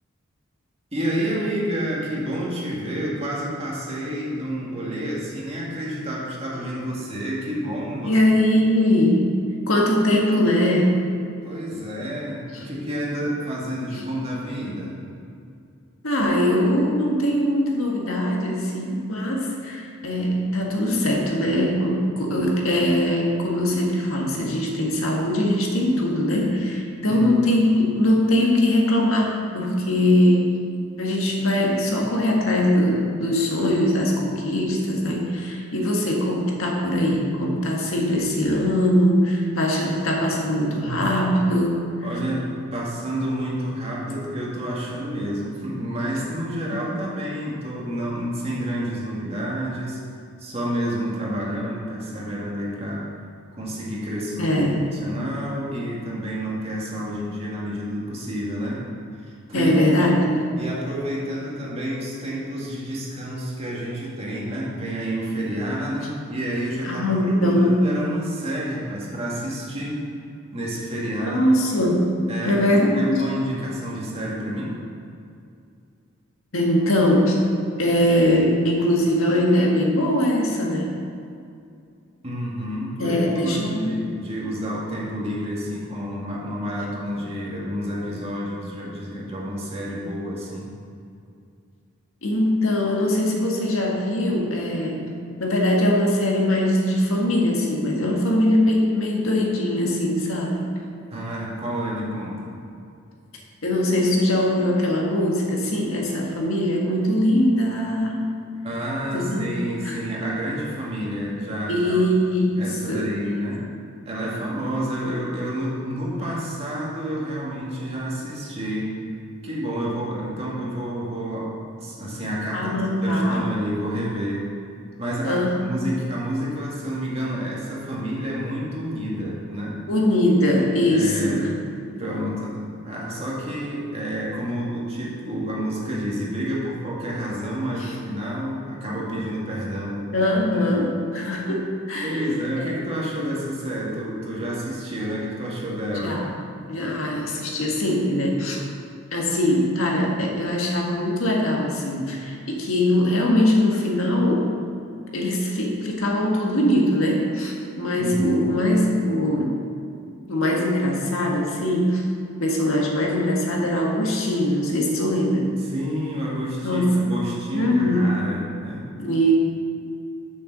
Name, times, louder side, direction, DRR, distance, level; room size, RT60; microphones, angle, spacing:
voice 1, 0.9-8.1 11.4-15.0 27.1-27.3 27.6-27.7 42.0-50.0 50.4-53.1 53.5-54.5 55.0-58.8 59.2-59.7 60.5-70.0 70.5-71.4 72.3-74.8 82.2-90.7 101.1-102.5 108.6-112.0 112.6-113.7 114.1-119.0 119.4-121.5 121.8-124.5 125.0-129.8 130.9-131.5 132.0-140.1 142.0-146.2 158.0-158.6 165.7-168.9, equal, 30° right, -5 dB, 2.0 m, -29 dB
voice 2, 8.0-9.3 9.7-11.0 12.5-12.6 16.0-30.5 31.0-41.9 46.7-46.8 54.4-54.8 59.5-60.3 66.8-67.8 71.2-72.1 72.4-73.3 76.5-77.4 77.8-80.9 83.0-84.0 92.2-95.1 95.4-100.7 103.6-108.2 109.1-109.5 109.8-110.0 111.7-112.6 112.9-113.5 122.5-123.5 125.2-125.6 129.9-131.5 137.8-137.9 140.1-142.2 146.0-146.3 146.7-148.6 149.1-154.5 155.1-159.6 160.3-162.0 162.4-165.4 166.6-166.9 167.5-168.0 169.0-169.3, left 1 dB, 80° left, -1 dB, 1.6 m, -21 dB
6.9 x 6.9 x 6.7 m, 2.4 s
head